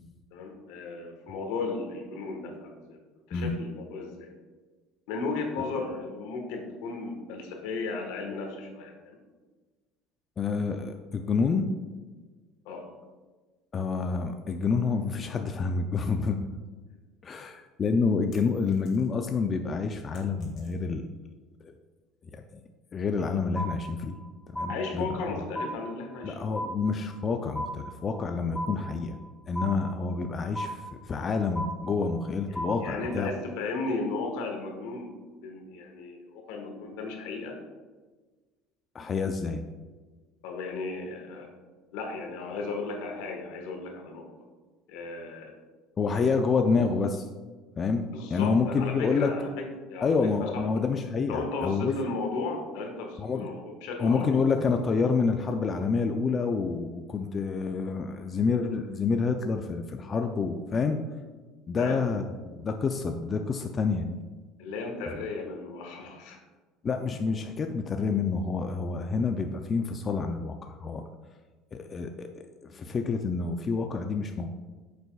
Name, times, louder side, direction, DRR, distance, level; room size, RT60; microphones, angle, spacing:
voice 1, 0.3-3.0 3.3-4.3 5.1-9.2 12.6-12.9 24.7-26.4 32.5-35.1 35.4-37.6 40.4-41.5 41.9-44.3 44.9-45.5 48.1-49.6 49.9-50.7 51.3-54.4 61.8-62.1 64.6-66.4, left 3 dB, 80° left, 3 dB, 1.4 m, -35 dB
voice 2, 10.4-11.7 13.7-16.4 17.2-21.1 21.6-21.7 22.3-22.6 22.9-24.2 24.5-25.5 26.2-29.2 29.5-33.3 38.9-39.6 46.0-47.3 47.8-49.3 50.0-51.9 53.2-53.5 54.0-61.0 61.7-64.2 66.8-71.0 71.7-74.5, left 4 dB, 35° left, 5 dB, 0.5 m, -28 dB
sound 1, 17.8-19.3 19.7-21.1, left 5 dB, 50° left, 2.3 m, -58 dB
sound 2, 23.6-24.3 24.6-25.3 25.6-26.3 26.6-27.3 27.6-28.3 28.6-29.3 29.6-30.3 30.6-31.3 31.6-32.3 32.6-33.3, equal, 5° left, 1.3 m, -36 dB
8.9 x 6.8 x 2.4 m, 1.4 s
supercardioid pair, 100°, 0 cm